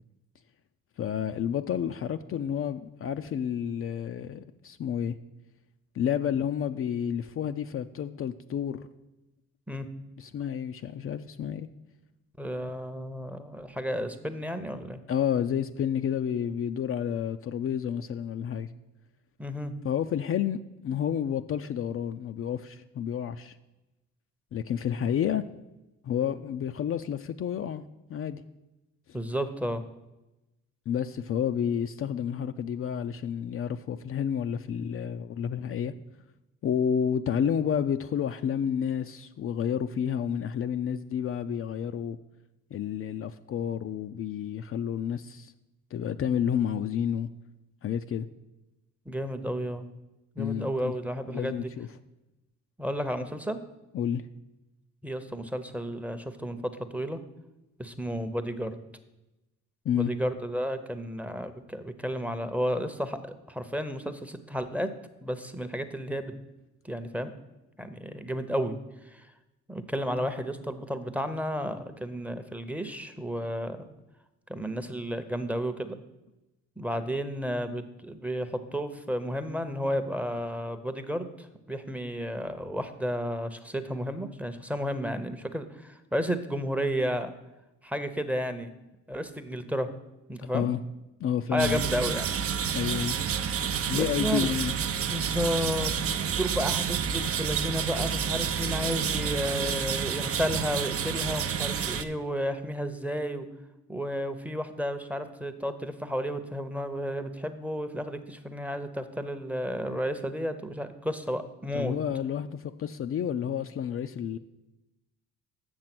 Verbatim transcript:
فالبطل حركته ان هو عارف ال اسمه ايه، اللعبة اللي هما بيلفوها دي فبتفضل تدور. امم اسمها ايه؟ مش عارف مش عارف اسمها ايه. أه حاجة سبين يعني ولا ايه؟ اه زي سبين كده، بي- بيدور على ترابيزة مثلا ولا حاجة. مهم. فهو في الحلم ما هو ما بيبطلش دوران، ما بيقفش ما بيقعش. لكن في الحقيقة هو بيخلص لفته ويقع عادي. بالظبط اه. بس فهو بيستخدم الحركة دي بقى علشان يعرف هو في الحلم ولا في ال- ولا في الحقيقة. وتعلموا بقى بيدخلوا أحلام الناس ويغيروا فيها، ومن أحلام الناس دي بقى بيغيروا ال- الأفكار، وبيخلوا الناس تبقى تعمل اللي هم عاوزينه، حاجات كده. جامد أوي اه. جامد مم، أوي أوي، ده بحب الحاجات لازم دي. تشوفه. أقول لك على مسلسل. قولي. في يا اسطى مسلسل شفته من فترة طويلة، اسمه بودي جارد. بودي مم. جارد ده كان بيك- بيتكلم على، هو لسه ح- حرفيا مسلسل ست حلقات بس، من الحاجات اللي هي بت يعني فاهم، يعني جامد قوي. بيتكلم على واحد يا اسطى، البطل بتاعنا كان في الجيش وكان من الناس الجامدة قوي وكده. بعدين بت- بيحطوه في مهمة ان هو يبقى بودي جارد، بيحمي واحدة شخصيتها مهمة، يعني شخصية مهمة، يعني مش فاكر، رئيسة جمهورية حاجة كده يعني، رئيسة انجلترا، انت فاهم. اه اه حاجة فاهم. جامدة أوي يعني. ايوه ايوه. دي اي بودي بي جارد يعني. بالظبط. دور بقى أحداث بنت لذينة بقى، مش عارف مين عايز ي- يغتالها ويقتلها ومش عارف ايه ويحميها ازاي و... و... وفي واحدة مش عارف ت- تقعد تلف حواليه وتفهم ان هو هي بتحبه، وفي الآخر يكتشف ان هي عايزة تغتال ال- الرئيسة ديت، ومش عارف قصة بقى طب موت. هو لوحده في القصة دي ولا هو اصلا رئيس ال...؟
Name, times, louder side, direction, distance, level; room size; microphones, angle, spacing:
voice 1, 1.0-5.2 5.9-8.9 10.2-11.7 15.1-18.7 19.8-23.5 24.5-25.4 26.0-28.4 30.9-35.9 36.6-42.2 42.7-45.5 45.9-47.3 47.8-48.3 50.4-50.9 51.3-51.9 53.9-54.2 59.9-60.1 90.4-90.8 91.2-91.8 92.7-93.2 93.9-94.7 111.7-114.4, left 8 dB, 45° left, 0.4 m, -30 dB
voice 2, 12.4-15.0 19.4-19.7 29.1-29.8 49.1-49.9 50.4-51.7 52.8-53.6 55.0-56.6 56.9-57.2 57.8-58.8 59.9-64.9 65.2-66.3 66.8-67.3 67.8-68.7 69.1-69.3 69.7-73.8 74.5-76.0 76.8-87.3 87.8-88.7 89.1-89.9 90.3-90.7 91.5-92.3 93.7-94.5 95.1-103.5 103.9-111.9, equal, 5° right, 0.7 m, -32 dB
sound 1, 91.6-102.0, right 7 dB, 50° right, 0.6 m, -29 dB
7.8 x 6.6 x 6.0 m
cardioid pair, 90°, 30 cm